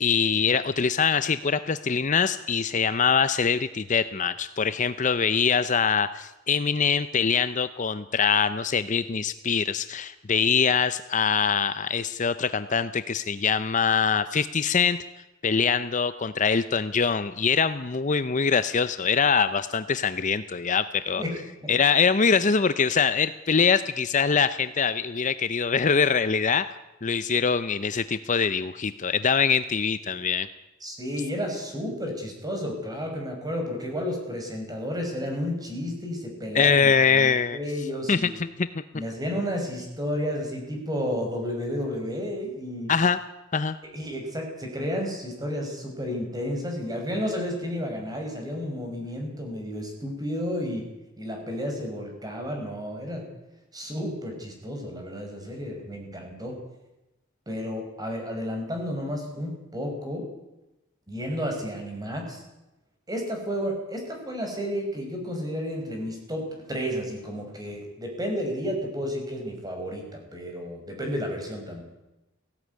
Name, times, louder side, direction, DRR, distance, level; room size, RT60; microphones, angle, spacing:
voice 1, 0.0-15.0 15.4-21.2 21.7-26.6 27.0-30.5 36.5-37.6 38.1-38.3 38.6-38.7 42.9-43.2 43.5-43.8, left 6 dB, 40° left, 12 dB, 0.6 m, -23 dB
voice 2, 30.8-38.3 38.9-42.9 43.9-50.9 51.2-53.2 53.7-56.6 57.5-60.3 61.1-62.4 63.1-71.8, equal, 20° right, 2 dB, 5.6 m, -32 dB
18.0 x 16.5 x 9.6 m, 1.0 s
head